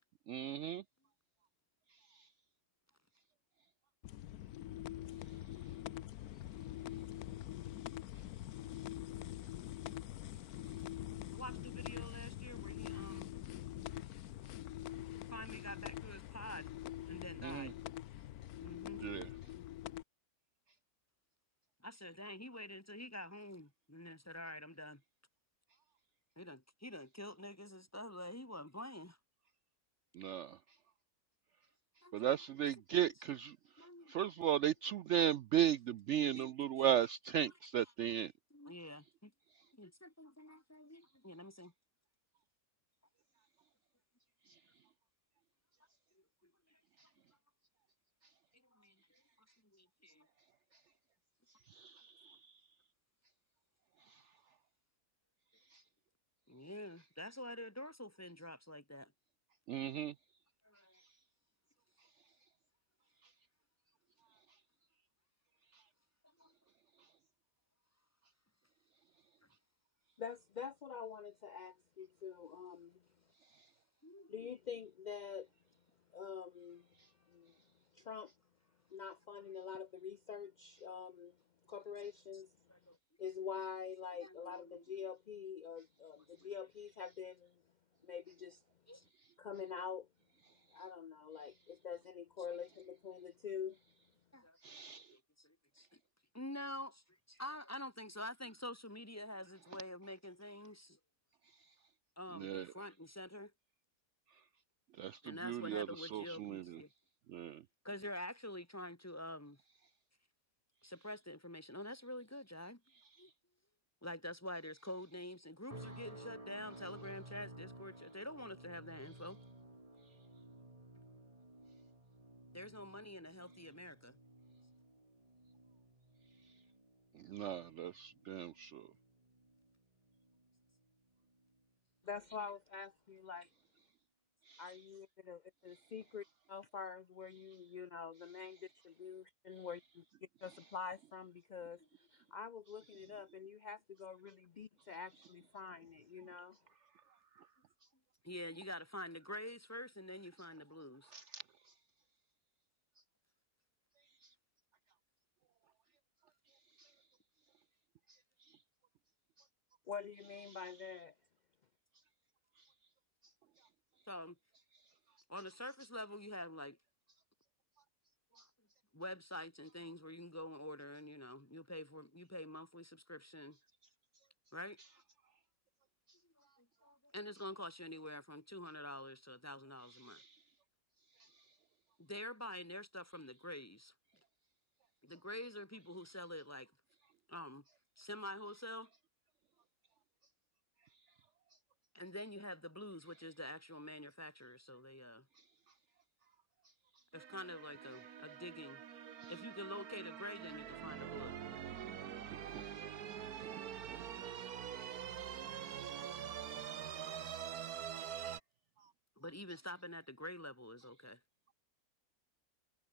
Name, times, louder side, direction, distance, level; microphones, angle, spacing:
voice 1, 0.3-0.8 2.1-2.3 17.4-17.7 18.9-19.3 30.1-30.6 32.1-38.3 44.5-44.6 51.7-52.5 54.1-54.2 55.7-55.8 59.7-60.1 65.7-65.8 94.6-95.1 102.3-102.7 105.0-106.8 107.3-107.6 127.1-128.9 134.5-134.6 147.4-147.5 151.1-151.4 154.2-154.3 156.8-156.9 168.4-168.5 180.0-180.4 181.2-181.3 199.2-199.3 202.4-203.1 203.5-204.1, right 10 dB, 65° right, 0.7 m, -37 dB
sound 1, 4.0-20.0, left 13 dB, 90° left, 1.2 m, -45 dB
voice 2, 11.3-13.3 15.3-16.7 17.1-17.7 18.6-19.0 21.8-25.0 26.4-29.2 32.0-32.4 32.9-33.1 33.8-34.1 36.1-36.3 36.8-36.9 38.5-39.3 39.7-41.7 46.7-46.8 48.7-48.9 49.7-50.3 56.5-59.1 60.6-61.0 66.4-66.5 74.0-74.5 82.7-83.0 84.2-84.8 86.4-86.5 88.9-89.0 94.3-94.6 95.1-96.0 96.3-101.0 102.2-103.5 105.2-106.9 107.8-109.6 110.8-112.8 113.2-113.3 114.0-119.4 122.5-124.2 148.2-151.1 164.1-164.4 165.3-166.8 168.9-173.6 174.5-174.8 176.4-180.2 182.0-183.9 185.0-186.7 187.3-187.6 188.0-188.9 191.9-195.3 197.1-198.8 199.3-201.4 209.2-211.2, left 1 dB, 10° left, 2.0 m, -48 dB
voice 3, 70.2-73.0 74.3-75.5 76.1-76.9 77.3-77.6 77.9-78.3 78.9-81.4 81.7-82.6 83.2-87.6 88.0-88.6 89.4-90.1 90.7-93.8 132.0-133.5 133.8-133.9 134.6-140.0 140.4-141.8 142.1-146.6 159.9-161.1, left 7 dB, 60° left, 0.4 m, -46 dB
sound 2, 115.7-130.9 131.2-131.6 132.1-132.3, right 1 dB, 25° right, 3.8 m, -56 dB
sound 3, 197.1-208.4, right 9 dB, 80° right, 1.6 m, -45 dB
omnidirectional pair, 1.6 m